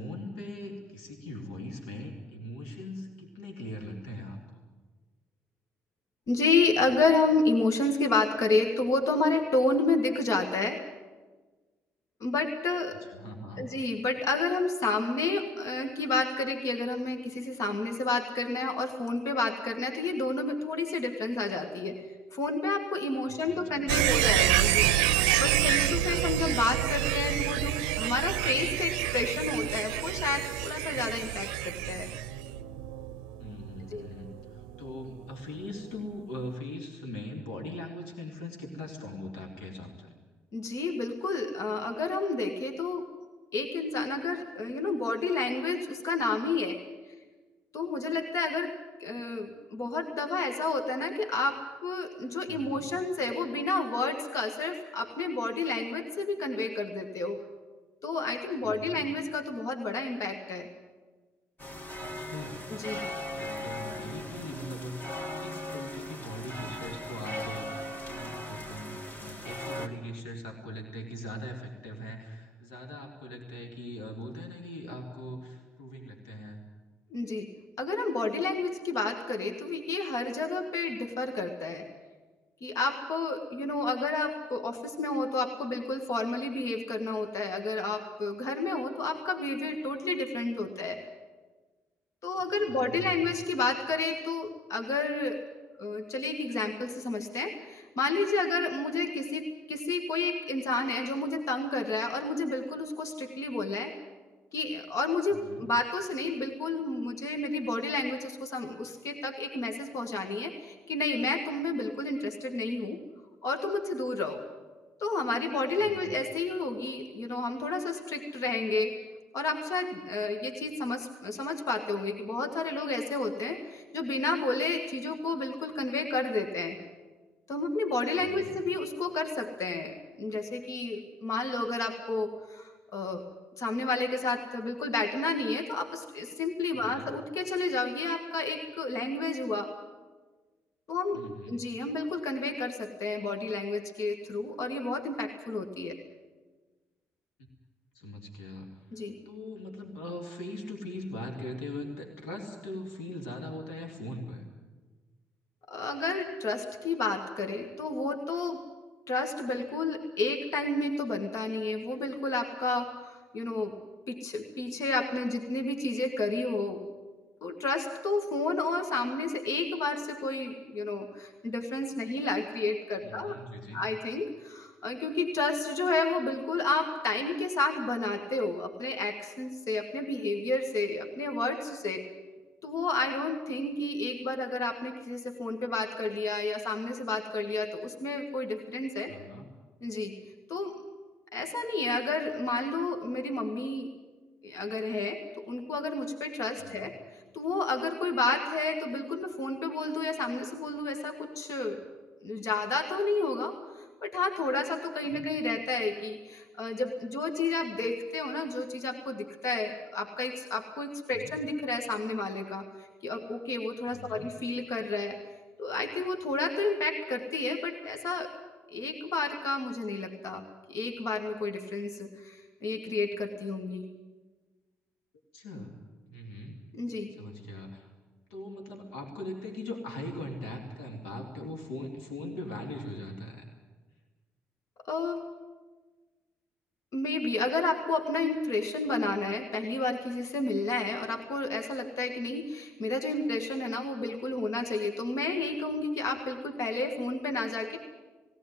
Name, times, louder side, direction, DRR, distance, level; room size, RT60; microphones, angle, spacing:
voice 1, 0.0-4.4 13.1-13.7 23.2-24.3 33.4-40.1 52.5-52.9 58.6-59.1 62.0-62.6 63.0-76.6 92.5-93.3 105.3-105.7 115.8-116.2 128.2-128.6 136.7-137.1 141.1-141.6 147.4-147.5 147.9-154.5 173.0-173.8 189.1-189.5 196.6-196.9 205.1-205.3 211.1-211.3 213.9-214.3 225.3-225.8 226.1-226.6 227.2-227.9 228.3-233.5, left 1 dB, 80° left, 2 dB, 2.5 m, -41 dB
voice 2, 6.3-10.8 12.2-13.0 13.6-22.0 22.3-32.1 33.9-34.1 40.5-43.1 43.5-46.8 47.7-48.7 49.0-57.4 58.0-60.7 62.7-63.1 77.1-77.5 77.8-81.9 82.6-91.0 92.2-95.4 95.8-103.9 104.5-113.0 113.4-114.4 115.0-119.0 119.3-126.8 127.5-133.2 133.6-139.7 140.9-141.2 141.5-146.0 148.9-149.2 155.7-158.6 159.1-163.7 164.1-166.8 167.4-173.4 173.7-182.0 182.6-189.1 189.8-190.1 190.5-190.7 191.3-193.9 194.4-196.9 197.3-201.8 202.2-215.2 215.6-218.3 218.7-220.4 220.7-223.8 226.7-227.1 234.9-235.2 236.9-247.8, left 3 dB, 55° left, 5 dB, 2.0 m, -31 dB
sound 1, 23.9-34.7 35.0-35.1, right 13 dB, 80° right, 0.6 m, -28 dB
sound 2, 61.6-69.9, left 1 dB, 30° left, 2.5 m, -38 dB
19.0 x 18.0 x 9.3 m, 1.3 s
hypercardioid pair, 45°, 6 cm